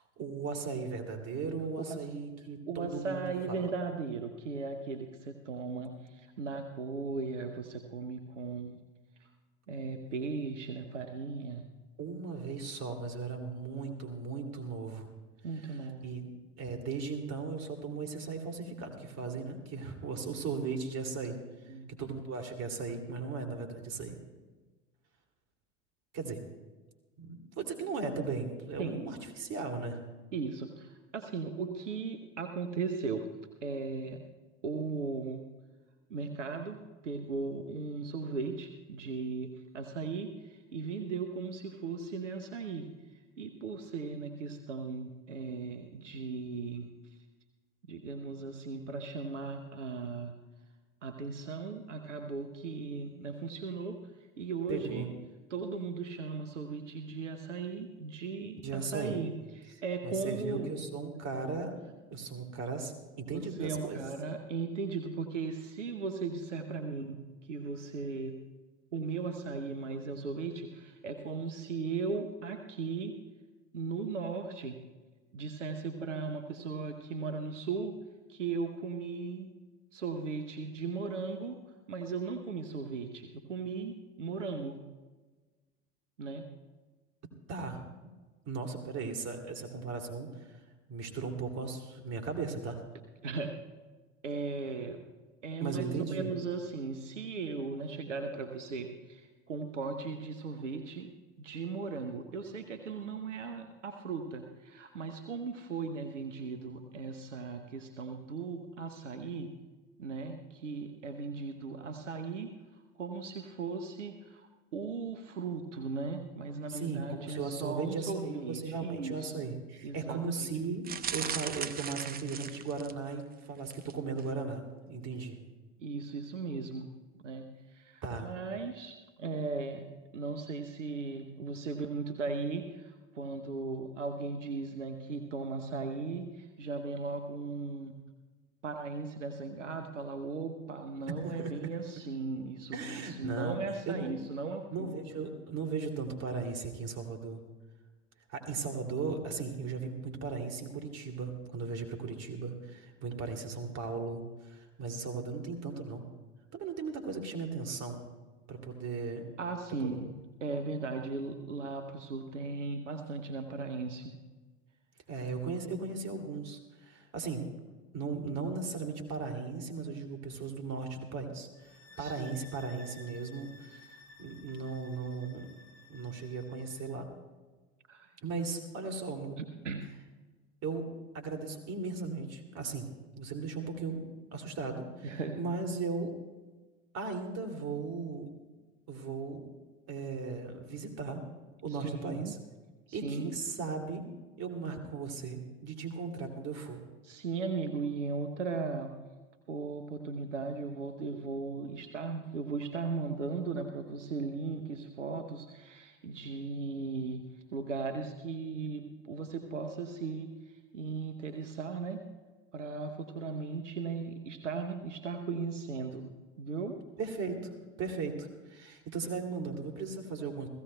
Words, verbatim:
O açaí verdadeiro ou o O, aç- açaí que o todo mundo açaí fala? verdadeiro, que é aquele que você toma na cuia, você come com é, peixe, né, farinha, Uma vez só, mas eu era muito, muito novo. muito novo. E é, desde então eu só tomo esse açaí falsificado que fazem, né? Que é o o sorvete de açaí, que todo mundo acha que é açaí, mas não é, na verdade, açaí. Quer dizer, vou dizer que não é também. É um Sim, artificial, né? isso. Assim, o que aconteceu é o mercado pegou um sorvete de açaí e vendeu como se fosse, né, açaí. E por ser, né, questão é, de, digamos assim, para chamar a atenção, acabou que, né, funcionou e hoje Pegou todo mundo chama sorvete de açaí de de açaí. açaí. É Mas você viu que como eu sou um cara, eu sou um cara entendido você é das um coisas. cara entendido, porque se você disser para mim que você comeu açaí, mas é um sorvete, é como se eu aqui no norte dissesse para uma pessoa que mora no sul que eu comi sorvete de morango, mas eu não comi sorvete, eu comi morango, né? Tá. Nossa, peraí, essa, essa comparação misturou um pouco a s- minha cabeça, tá? É, é Mas eu mais ou menos entendi. assim, se eu, né, chegar, né, para você com um pote de sorvete de morango, eu sei que aquilo não é a, a fruta, mas como foi, né, vendido essa questão do açaí, né, que é vendido açaí como se fosse o fruto, né, mas na Sim, como verdade se é o só sorvete o de açaí fosse sorvete. realmente o Isso, açaí. É como exatamente. se eu, fa- eu tomasse um refrigerante de Guaraná e falasse que eu tô comendo Guaraná. Entendi. Isso, isso mesmo, né? Tá. Mas é, não sei se você vê muito daí quando alguém diz, né, que toma açaí, já vem logo um paraense, né, zangado, fala, opa, não é bem assim, isso, isso não Não, é eu açaí, não, isso não é um não fruto. vejo, não vejo tanto paraense aqui em Salvador. Ah, em Salvador, assim, eu já vi muito paraense em Curitiba, quando eu viajei para Curitiba, muito paraense em São Paulo, mas em Salvador não tem tanto, não. Também não tem muita coisa que chame atenção para poder, Ah, para poder. sim, é verdade, lá pro sul tem bastante, né, paraense. É, eu conheci, eu conheci alguns. Assim, não, não necessariamente paraense, mas eu digo pessoas do norte do país. Sim. Paraense, paraense mesmo, não, não, não cheguei a conhecer lá. Mas olha só, eu agradeço imensamente. Assim, você me deixou um pouquinho assustado, mas eu ainda vou, vou, é, visitar o norte do Sim, país. E quem sim. sabe eu marco com você de te encontrar quando eu for. Sim, amigo, e em outra oportunidade eu vou, eu vou estar, eu vou estar mandando, né, para você links, fotos de lugares que você possa se interessar, né, para futuramente, né, estar, estar conhecendo, viu? Perfeito, perfeito. Então você vai me mandando. Eu vou precisar fazer algumas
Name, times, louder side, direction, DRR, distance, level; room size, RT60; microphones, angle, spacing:
voice 1, 0.2-3.7 12.0-15.1 15.7-15.8 16.0-16.3 16.6-21.4 21.6-24.2 26.1-26.4 27.2-30.0 54.7-55.1 58.6-59.2 60.0-61.7 62.1-64.1 87.5-87.8 88.5-90.6 90.9-92.8 95.6-96.3 116.7-125.4 128.0-128.3 141.1-141.7 142.7-143.6 143.9-144.1 144.7-147.4 148.3-156.0 156.5-158.0 158.5-159.2 159.8-160.1 165.1-167.5 167.9-173.9 174.2-175.5 175.9-177.1 178.2-179.4 180.6-180.9 181.1-182.9 183.2-186.1 186.9-188.3 188.9-189.4 189.9-191.2 191.6-192.4 192.9-194.1 194.4-196.8 217.0-220.5, right 4 dB, 45° right, 4 dB, 2.6 m, -37 dB
voice 2, 2.7-8.8 9.2-9.3 9.7-11.6 15.4-16.1 21.7-21.9 28.8-29.0 29.6-29.7 30.3-33.3 33.6-34.2 34.6-35.4 36.1-36.8 37.0-42.9 43.4-46.9 47.9-50.3 51.0-54.0 54.4-55.1 55.5-60.8 63.3-67.2 67.5-68.3 68.9-73.2 73.7-74.8 75.3-78.0 78.3-79.5 79.9-81.6 81.9-84.8 86.2-86.5 93.2-93.5 94.2-95.0 95.4-101.1 101.4-109.5 110.0-112.5 113.0-119.5 119.8-120.5 125.8-126.9 127.2-129.9 130.1-137.9 138.6-145.0 159.4-160.1 160.4-164.1 171.9-172.4 177.9-178.1 179.4-179.8 185.0-185.4 191.7-192.3 192.9-193.3 197.0-198.9 199.5-207.2 207.5-210.3 210.7-212.0 212.5-216.1 216.4-216.8, right 4 dB, 90° right, 6 dB, 0.9 m, -37 dB
sound 1, 120.8-123.1 123.6-123.9 124.2-124.3, right 7 dB, 25° right, 0.8 m, -37 dB
sound 2, 171.5-176.9, left 3 dB, 35° left, 5.0 m, -55 dB
30.0 x 16.0 x 2.2 m, 1.3 s
hypercardioid pair, 75°, 35 cm